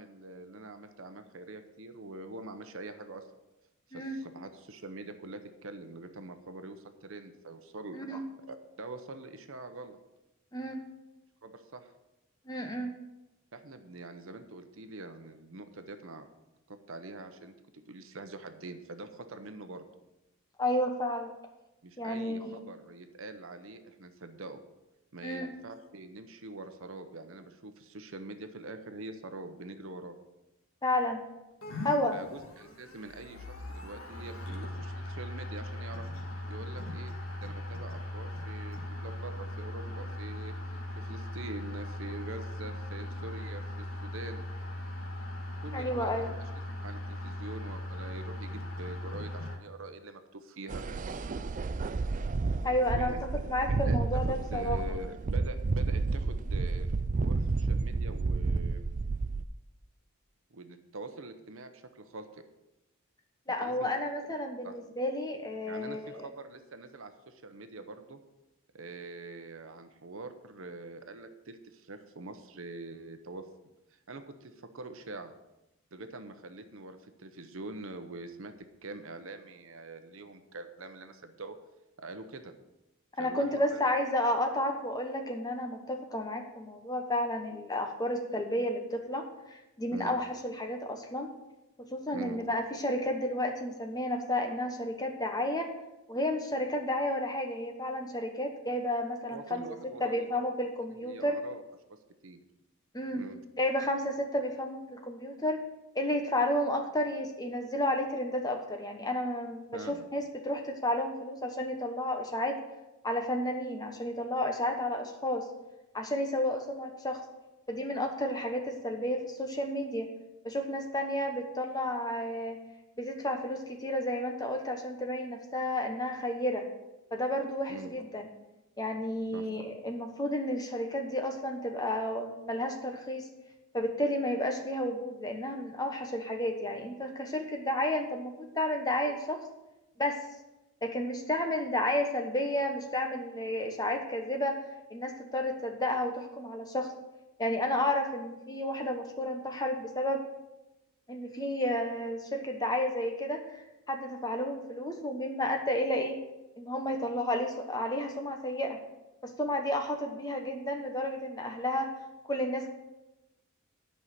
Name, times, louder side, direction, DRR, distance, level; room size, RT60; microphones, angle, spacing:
voice 1, 0.0-3.2 3.9-8.0 8.5-10.0 11.4-11.9 13.5-16.3 16.7-19.9 21.8-24.6 25.1-30.2 32.1-36.0 36.5-40.5 41.0-44.5 45.6-46.4 46.8-50.8 52.9-53.2 53.7-56.9 57.2-58.8 60.5-62.4 63.6-63.9 64.6-64.8 65.7-68.2 68.7-73.4 73.9-75.3 75.9-78.5 78.8-81.6 82.0-82.5 83.2-83.9 89.9-90.1 92.1-92.4 99.3-100.3 100.9-101.6 101.9-102.4 103.1-103.4 109.7-110.1 127.7-127.9 129.3-129.5, right 2 dB, 65° right, 8 dB, 0.9 m, -44 dB
voice 2, 10.5-10.9 12.5-12.9 20.6-21.3 22.0-22.6 25.2-25.5 30.8-31.2 31.8-32.2 45.7-46.3 52.6-53.1 53.5-54.8 63.5-66.3 83.2-89.2 89.5-91.3 91.8-95.7 96.1-99.6 100.0-101.3 102.9-103.3 103.6-105.6 105.9-112.6 113.0-115.4 115.9-117.2 117.7-120.1 120.4-122.6 123.0-126.7 127.1-128.3 128.8-133.3 133.7-139.4 140.0-140.2 140.8-144.6 144.9-146.9 147.4-150.2 151.1-156.1 156.6-158.8 159.2-161.9 162.3-162.7, left 1 dB, 20° left, 4 dB, 1.2 m, -32 dB
sound 1, 31.6-49.6, left 1 dB, 75° left, 1.8 m, -39 dB
sound 2, 50.7-59.4, right 3 dB, 35° right, 0.4 m, -31 dB
10.5 x 5.6 x 8.1 m, 0.97 s
head